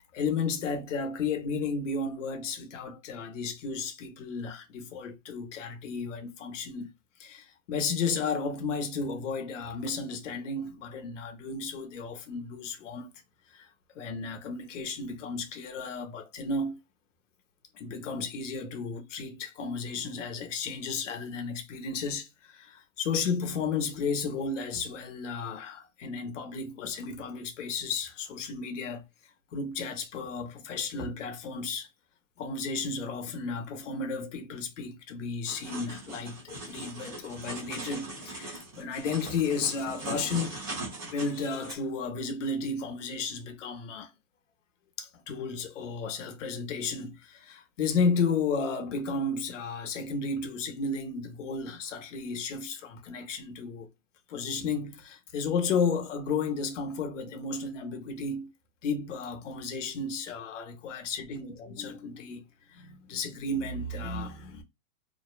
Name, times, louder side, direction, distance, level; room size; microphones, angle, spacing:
voice 1, 0.1-6.9 7.2-13.1 13.5-13.7 13.9-16.8 17.7-29.0 29.5-31.9 32.4-40.6 41.0-44.1 45.0-53.9 54.3-58.5 58.8-62.4 62.7-64.6, left 4 dB, 50° left, 0.7 m, -33 dB
sound 1, 35.5-41.8, right 2 dB, 15° right, 0.5 m, -40 dB
2.6 x 2.1 x 2.3 m
hypercardioid pair, 160°, 46 cm